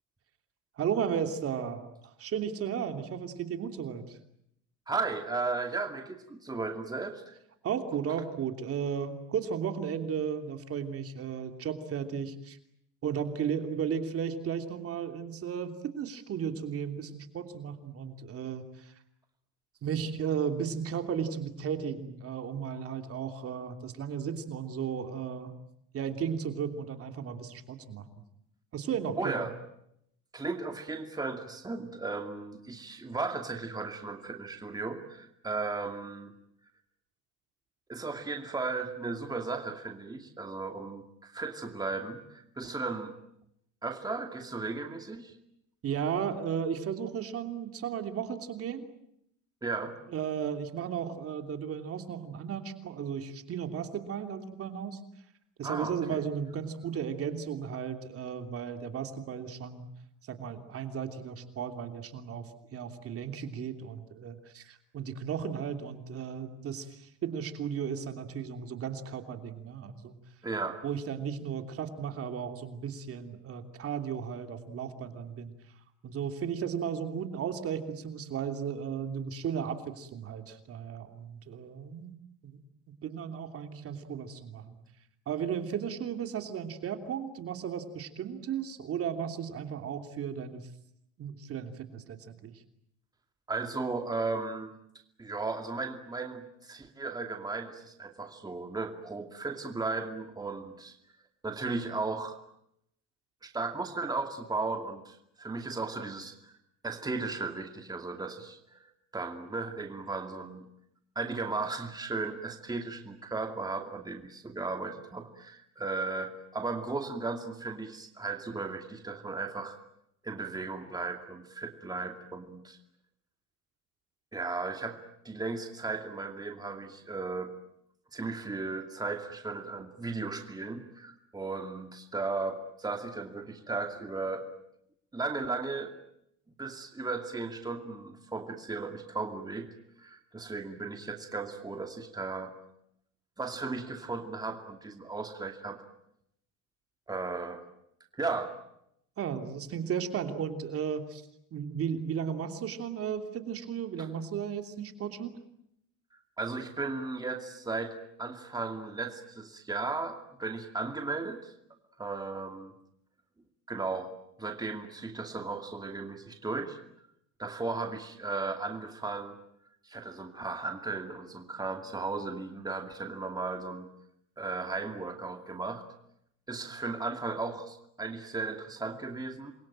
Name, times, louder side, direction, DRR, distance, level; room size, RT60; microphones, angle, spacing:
voice 1, 0.8-4.2 7.6-12.6 13.0-18.9 19.8-25.5 25.9-28.0 28.7-29.5 45.8-48.9 50.1-55.0 55.6-59.9 60.2-70.1 70.8-75.5 76.0-82.2 82.4-82.6 82.9-84.8 85.3-90.7 91.2-92.5 149.2-151.2 151.5-155.4, right 7 dB, 45° right, 7 dB, 3.1 m, -35 dB
voice 2, 4.9-7.4 29.2-29.5 30.3-36.3 37.9-43.1 43.8-45.3 49.6-50.0 55.6-56.2 70.4-70.8 93.5-94.7 95.2-101.0 101.4-102.4 103.4-106.5 106.8-110.7 111.2-119.8 120.2-122.8 124.3-127.5 128.1-134.5 135.1-135.9 136.6-139.7 140.0-142.5 143.4-145.8 147.1-147.6 148.1-148.5 156.4-161.5 162.0-162.7 163.7-164.1 164.4-166.8 167.4-169.3 169.8-173.9 174.4-175.8 176.5-179.5, right 3 dB, 10° right, 5 dB, 2.5 m, -36 dB
28.0 x 23.0 x 8.9 m, 0.76 s
cardioid pair, 125°, 31 cm